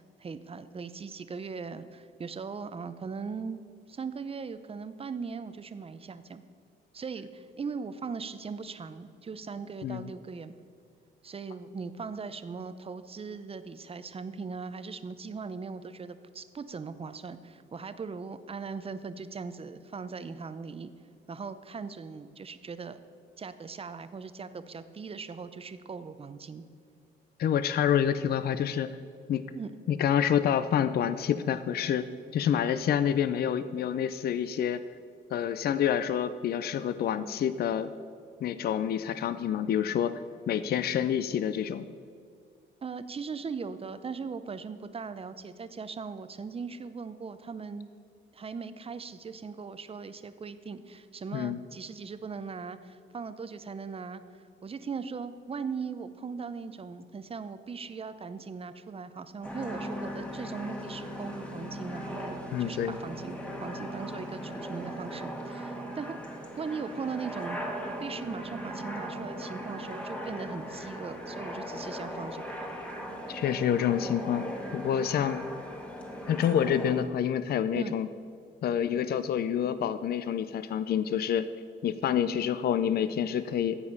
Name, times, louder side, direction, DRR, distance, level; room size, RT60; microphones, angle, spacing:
voice 1, 0.2-6.4 6.9-10.5 11.2-20.9 21.3-23.0 23.4-26.6 29.5-29.7 42.8-47.9 48.3-54.2 54.6-66.2 66.6-67.6 68.0-72.8 77.7-77.9, right 5 dB, 30° right, 12 dB, 0.6 m, -39 dB
voice 2, 27.4-28.9 29.3-29.4 29.9-32.1 32.3-34.8 35.3-37.9 38.4-40.1 40.5-41.9 51.3-51.6 62.5-63.0 73.3-74.5 74.7-75.4 76.3-78.1 78.6-81.5 81.8-83.8, left 9 dB, 50° left, 13 dB, 0.5 m, -27 dB
sound 1, 59.4-77.0, equal, 5° left, 1.5 m, -38 dB
15.0 x 5.0 x 5.4 m, 2.4 s
cardioid pair, 90°, 20 cm